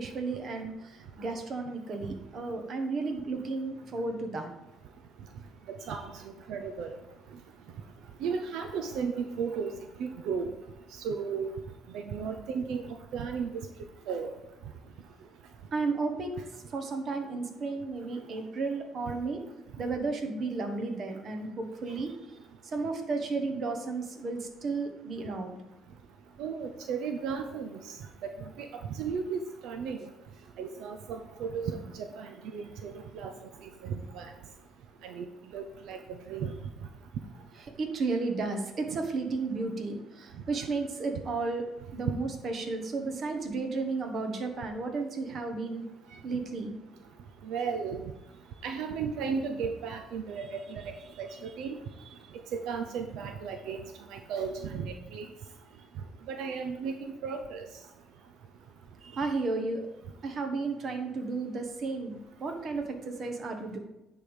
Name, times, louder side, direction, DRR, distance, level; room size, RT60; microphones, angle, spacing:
voice 1, 0.0-4.5 15.7-19.4 19.8-22.4 22.6-25.6 37.8-41.6 41.9-45.9 46.2-46.8 51.3-51.5 52.2-52.3 59.0-59.9 60.2-63.8, right 3 dB, 45° right, 4 dB, 1.3 m, -33 dB
voice 2, 5.7-7.0 8.2-10.5 11.0-11.5 11.9-13.7 14.1-14.3 26.4-27.8 28.2-28.3 28.6-30.0 30.6-33.3 33.8-34.3 35.0-35.3 35.5-36.0 36.3-36.5 47.5-48.0 48.6-50.9 51.2-51.8 52.5-53.8 54.1-55.3 56.3-57.7, right 6 dB, 85° right, 6 dB, 0.6 m, -35 dB
9.9 x 3.5 x 6.3 m, 0.94 s
cardioid pair, 135°, 0 cm